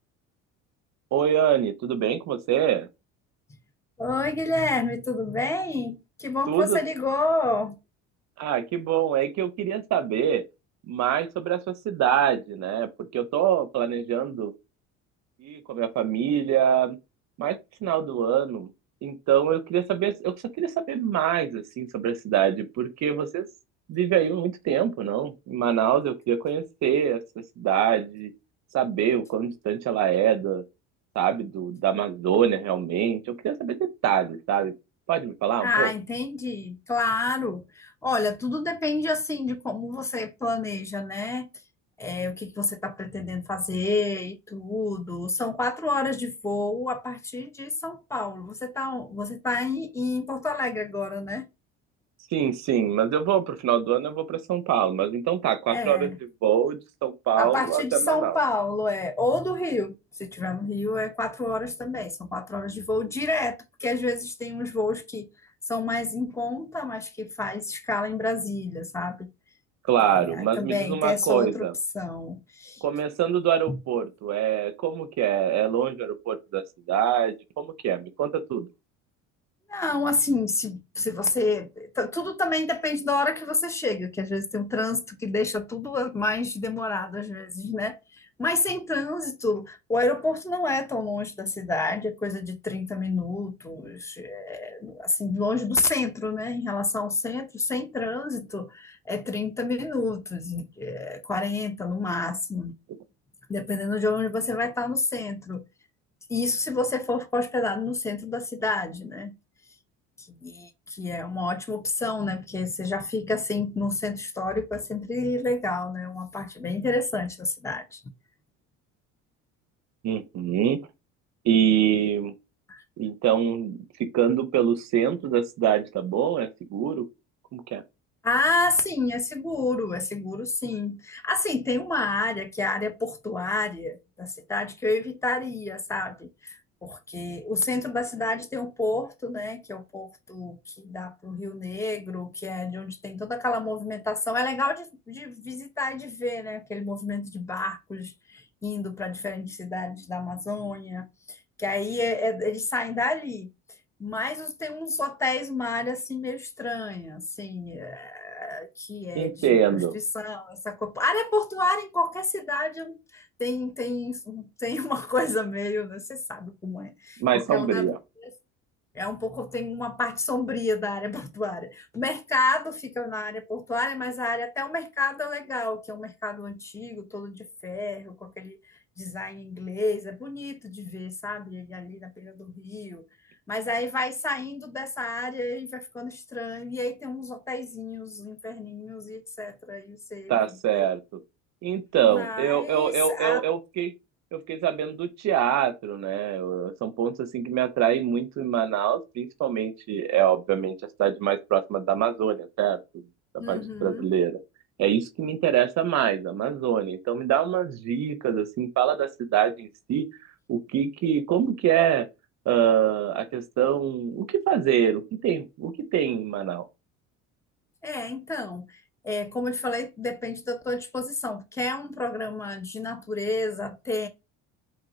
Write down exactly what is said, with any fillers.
Oi, Anne, tudo bem com você? Oi, Guilherme, tudo bem? Que bom que você Tudo? ligou. Ah, que bom. É que eu queria saber mais sobre a sua cidade, né? Porque eu tô planejando ir com a minha família mais no final do ano. Então eu queria saber, eu só queria saber mais assim sobre a cidade, porque vocês vivem aí há muito tempo, não? Em Manaus eu queria conhecer essa cidade, saber o quão distante ela é da, sabe, do, da Amazônia realmente. Eu queria saber detalhes, sabe? Pode me falar um Ah, pouco? entendi, claro. Olha, tudo depende assim de como você planeja, né? É, o que que você está pretendendo fazer e tudo. São quatro horas de voo a partir de São Paulo. Você está você tá em, em Porto Alegre agora, né? Sim, sim, mas eu vou pro final do ano, eu vou para São Paulo. Mas então tá, quatro horas É, de voo de São a Paulo partir de até São Manaus. Paulo, é, ou do Rio. Se tiver no Rio, é quatro horas também. São quatro horas de voo direto, porque às vezes tem uns voos que são mais em conta, mas que faz escala em Brasília, sabe? É, Claro, aí mas me diz também tem uma essa outra coisa. opção. Começando do aeroporto, é como que é? É longe do aeroporto da cidade? Como que é? Me conta tudo. Não, assim, se, se você. t- Tudo também depende da hora que você chega, que às vezes tem um trânsito que deixa tudo mais demorado, às vezes, né? Mas sem trânsito, o aeroporto não é tão longe da cidade, é coisa de trinta minutos, é, assim, longe do centro, né? Em relação ao centro, sem trânsito, é trinta minutos, é quarenta no máximo, dependendo de onde você vai estar no centro. Isso se você for ficar hospedado no centro da cidade, né? que, que é uma ótima opção, né? Porque você já fica assim no centro histórico, é sempre legal, né? Uma parte bem interessante da cidade. Uhum. E então, ficando pelo centro da cidade, tá bom? É seguro? Como que é? Ah, sim, é seguro, é seguro sim. Assim, tem uma área que é a área portuária da cidade que eu evitaria, sabe? Porque o centro da cidade tem o porto, né? Que é o porto que dá para o Rio Negro, que é de onde tem toda aquela movimentação. É legal de, de visitar e de ver, né? Aquele movimento de barcos indo para diferentes cidades da Amazônia, que aí é- é- eles saem dali. Mas tem uns hotéis, uma área assim meio estranha, assim, é, que é de Entendo. prostituição, essa coisa. Área portuária em qualquer cidade tem, tem, tem uma coisa meio, né, você sabe como é. Mais Qualquer lugar sombria. é um pouco, tem uma parte sombria da área portuária. O mercado fica na área portuária, mas a área até o mercado é legal, que é um mercado antigo, todo de ferro, com aquele design inglês, é bonito de ver, sabe? Ele ali na beira do rio. Mas aí vai saindo dessa área e vai ficando estranho. E aí tem uns hotéisinhos, inferninhos e etcétera. Aí você Tá evita. certo. Então, eu, eu, Mas eu, eu, a eu fiquei, eu fiquei sabendo do teatro, né? Eu- São pontos assim que me atraem muito em Manaus, principalmente, é obviamente a cidade mais próxima da Amazônia, certo? Da parte Uhum. brasileira. É isso que me interessa mais, a Amazônia. Então, me dá umas dicas, assim, fala da cidade em si, o que que, como que é, ah, a questão, o que fazer, o que tem, o que tem em Manaus? É, então, é, como eu te falei, depende da tua disposição. Quer um programa de natureza, tem.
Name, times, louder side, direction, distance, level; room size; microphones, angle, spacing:
voice 1, 1.1-2.9 6.5-6.8 8.4-10.4 10.9-14.5 15.4-17.0 17.4-18.7 19.0-23.5 23.9-27.2 27.6-28.3 28.7-30.6 31.2-33.8 34.0-34.7 35.1-35.9 52.3-56.1 56.4-58.4 69.9-71.7 72.8-78.7 120.0-120.8 121.4-122.3 123.0-127.1 127.5-127.8 159.2-159.9 167.2-168.0 190.3-191.0 191.6-193.9 194.3-203.0 203.5-204.4 204.8-210.1 210.5-212.1 212.5-216.6, right 10 dB, 50° right, 0.6 m, -24 dB
voice 2, 4.0-7.8 35.6-41.5 42.0-51.5 55.7-56.2 57.4-65.3 65.7-69.3 70.0-71.7 71.9-72.8 73.7-73.8 79.7-102.7 103.5-105.6 106.3-109.3 110.2-118.0 122.7-122.8 128.2-153.5 154.0-167.9 168.2-168.3 168.9-178.6 179.0-183.0 183.5-190.4 190.7-190.9 192.0-193.5 203.4-204.1 217.8-224.1, left 3 dB, 10° left, 0.7 m, -29 dB
4.7 x 3.0 x 2.6 m
supercardioid pair, 80°, 35 cm